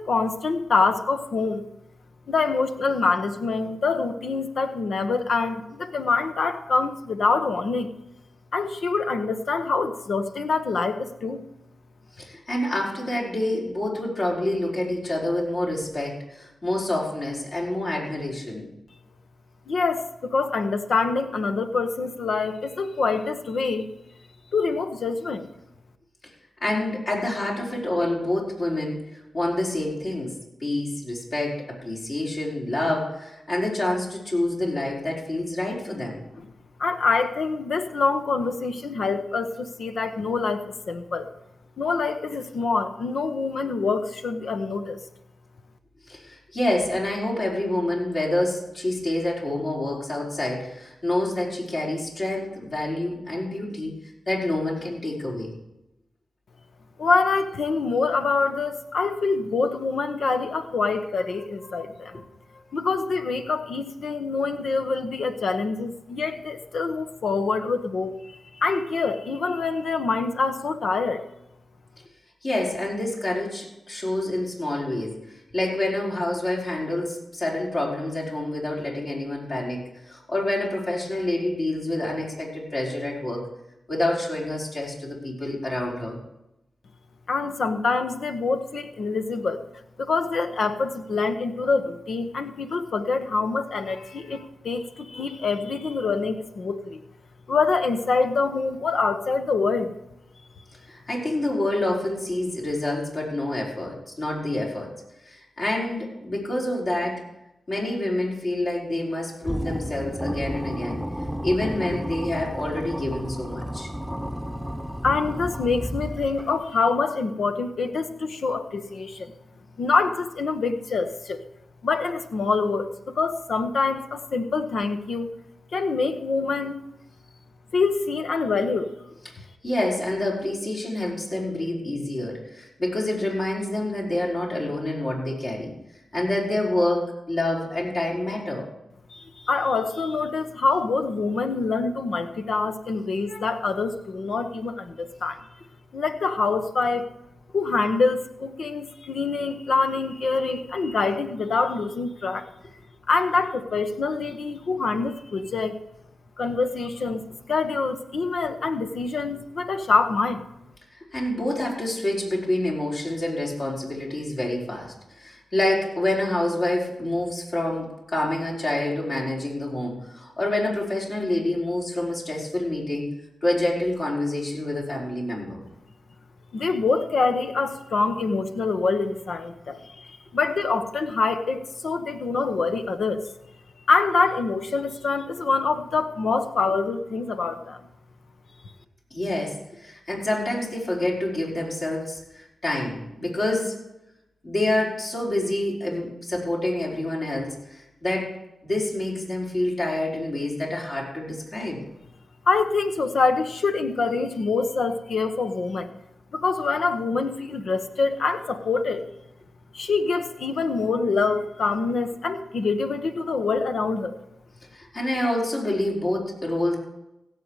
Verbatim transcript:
constant task of home, the emotional management, the routines that never end, the demand that comes without warning. And she would understand how exhausting that life is too. And after that day, both would probably look at each other with more respect, more softness, and more admiration. Yes, because understanding another person's life is the quietest way to remove judgment. And at the heart of it all, both women want the same things: peace, respect, appreciation, love, and the chance to choose the life that feels right for them. And I think this long conversation helped us to see that no life is simple. No life is small. No woman works should be unnoticed. Yes, and I hope every woman, whether she stays at home or works outside, knows that she carries strength, value, and beauty that no one can take away. When I think more about this, I feel both women carry a quiet courage inside them. Because they wake up each day knowing there will be a challenges, yet they still move forward with hope and care even when their minds are so tired. Yes, and this courage shows in small ways, like when a housewife handles sudden problems at home without letting anyone panic, or when a professional lady deals with unexpected pressure at work without showing her stress to the people around her. And sometimes they both feel invisible because their efforts blend into the routine and people forget how much energy it takes to keep everything running smoothly, whether inside the home or outside the world. I think the world often sees results but no efforts, not the efforts. And because of that, many women feel like they must prove themselves again and again, even when they have already given so much. And this makes me think of how much important it is to show appreciation, not just in a big gesture, but in small words, because sometimes a simple thank you can make women feel seen and valued. Yes, and the appreciation helps them breathe easier because it reminds them that they are not alone in what they carry and that their work, love, and time matter. I also notice how both women learn to multitask in ways that others do not even understand. Like the housewife who handles cooking, cleaning, planning, caring, and guiding without losing track. And that professional lady who handles project, conversations, schedules, email, and decisions with a sharp mind. And both have to switch between emotions and responsibilities very fast. Like when a housewife moves from calming a child to managing the home, or when a professional lady moves from a stressful meeting to a gentle conversation with a family member. They both carry a strong emotional world inside them, but they often hide it so they do not worry others. And that emotional strength is one of the most powerful things about them. Yes, and sometimes they forget to give themselves time because they are so busy um, supporting everyone else that this makes them feel tired in ways that are hard to describe. I think society should encourage more self care for women because when a woman feels rested and supported, she gives even more love, calmness, and creativity to the world around her. And I also believe both roles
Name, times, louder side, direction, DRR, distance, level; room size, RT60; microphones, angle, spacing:
voice 1, 0.0-1.7 2.3-7.9 8.5-11.5 19.7-23.9 24.5-25.5 36.4-36.5 36.8-41.3 41.8-45.0 57.0-62.2 62.7-71.2 87.3-89.6 90.0-97.0 97.5-99.9 115.0-119.3 119.8-121.4 121.8-125.4 125.7-126.9 127.7-128.9 139.1-145.5 145.9-147.1 147.5-152.5 153.1-155.8 156.4-160.4 176.5-183.3 183.9-187.8 202.5-205.9 206.3-209.0 209.7-214.2, left 4 dB, 75° left, 8 dB, 1.1 m, -25 dB
voice 2, 12.2-18.7 26.6-36.2 46.1-54.0 54.3-55.5 72.4-83.5 83.9-86.2 100.9-104.9 105.3-107.3 107.7-111.0 111.4-113.9 129.3-129.4 129.6-135.7 136.1-138.7 160.9-173.1 173.4-175.6 189.1-193.8 194.4-201.8 214.7-216.8, left 1 dB, 55° left, -3 dB, 5.2 m, -27 dB
sound 1, 109.4-116.7, equal, ahead, 1.0 m, -32 dB
16.5 x 7.8 x 4.9 m, 0.88 s
cardioid pair, 45°, 0 cm